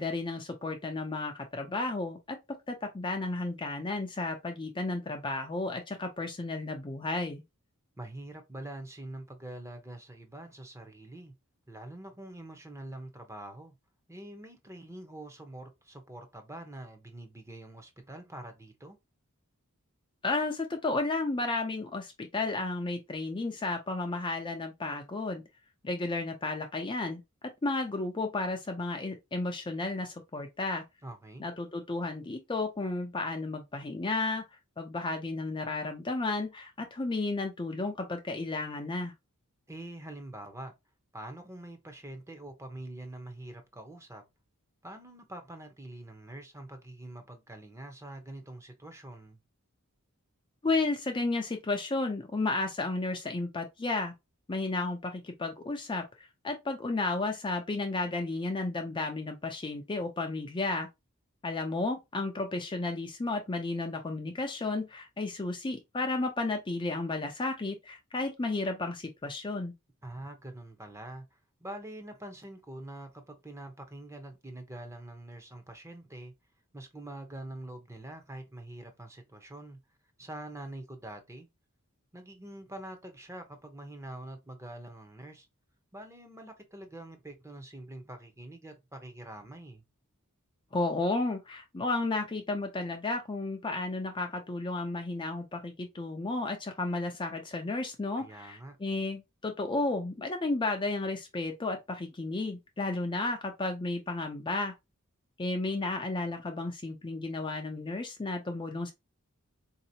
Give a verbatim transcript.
Da rin ang suporta ng mga katrabaho at pagtatakda ng hangganan sa pagitan ng trabaho at saka personal na buhay. Mahirap balansin ng pag-aalaga sa iba at sa sarili, lalo na kung emosyonal lang trabaho. Eh, may training o sumor- suporta ba na binibigay ang ospital para dito? Ah, sa totoo lang, maraming ospital ang may training sa pamamahala ng pagod, regular na talakayan, at mga grupo para sa mga e- emosyonal na suporta. Okay. Natututuhan dito kung paano magpahinga, pagbahagi ng nararamdaman, at humingi ng tulong kapag kailangan na. Eh, halimbawa, paano kung may pasyente o pamilya na mahirap kausap? Paano napapanatili ng nurse ang pagiging mapagkalinga sa ganitong sitwasyon? Well, sa ganyang sitwasyon, umaasa ang nurse sa empatya, mahinahong pakikipag-usap, at pag-unawa sa pinanggagalingan ng damdamin ng pasyente o pamilya. Alam mo, ang profesionalismo at malinaw na komunikasyon ay susi para mapanatili ang malasakit kahit mahirap ang sitwasyon. Ah, ganun pala. Bale, napansin ko na kapag pinapakinggan at ginagalang ng nurse ang pasyente, mas gumaga ng loob nila kahit mahirap ang sitwasyon. Sa nanay ko dati, nagiging panatag siya kapag mahinawan at magalang ang nurse. Bale, malaki talaga ang epekto ng simpleng pakikinig at pakikiramay. Oo, mukhang nakita mo talaga kung paano nakakatulong ang mahinahong pakikitungo at saka malasakit sa nurse, no? Kaya nga, Eh, totoo, malaking bagay ang respeto at pakikinig, lalo na kapag may pangamba. Eh, may naaalala ka bang simpleng ginawa ng nurse na tumulong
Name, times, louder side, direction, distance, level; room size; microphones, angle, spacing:
voice 1, 0.0-2.4 2.7-7.4 20.2-25.4 25.8-27.2 27.6-30.8 31.4-34.4 34.8-39.1 50.6-54.1 54.5-60.9 61.4-69.7 90.7-104.7 105.4-108.9, left 2 dB, 20° left, 0.5 m, -33 dB
voice 2, 8.0-11.3 11.7-13.7 14.1-19.0 31.0-31.5 39.7-40.7 41.1-44.2 44.8-49.4 70.0-76.3 76.7-79.8 80.2-81.5 82.1-85.5 85.9-89.8 98.1-98.8, right 1 dB, 15° right, 0.7 m, -45 dB
4.0 x 2.8 x 2.7 m
head